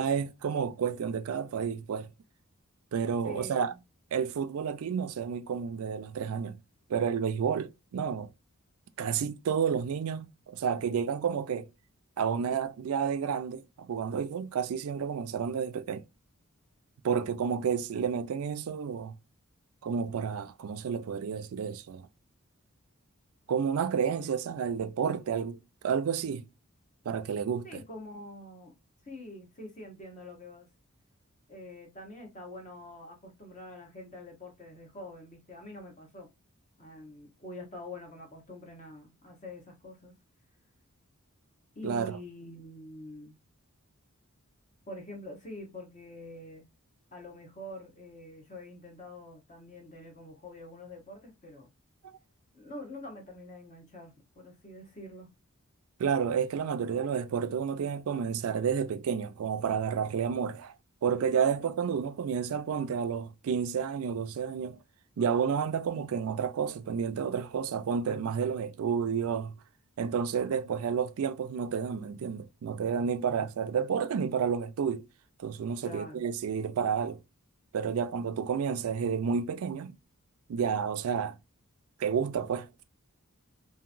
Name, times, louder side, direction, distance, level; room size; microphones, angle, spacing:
voice 1, 0.0-2.1 2.9-3.7 4.1-6.6 6.9-8.3 9.0-11.7 12.2-16.0 17.0-19.2 19.8-22.1 23.5-25.6 25.8-26.4 27.1-27.8 41.8-42.2 56.0-60.7 61.0-64.8 65.2-69.5 70.0-75.0 75.4-77.2 77.7-80.0 80.5-81.3 82.0-82.7, right 7 dB, 80° right, 0.4 m, -30 dB
voice 2, 3.2-3.8 27.6-28.7 29.0-30.7 31.5-36.3 36.8-40.1 41.7-43.4 44.9-46.7 47.1-51.7 52.5-55.3 75.8-76.3, left 1 dB, 35° left, 1.0 m, -45 dB
2.9 x 2.6 x 2.4 m
head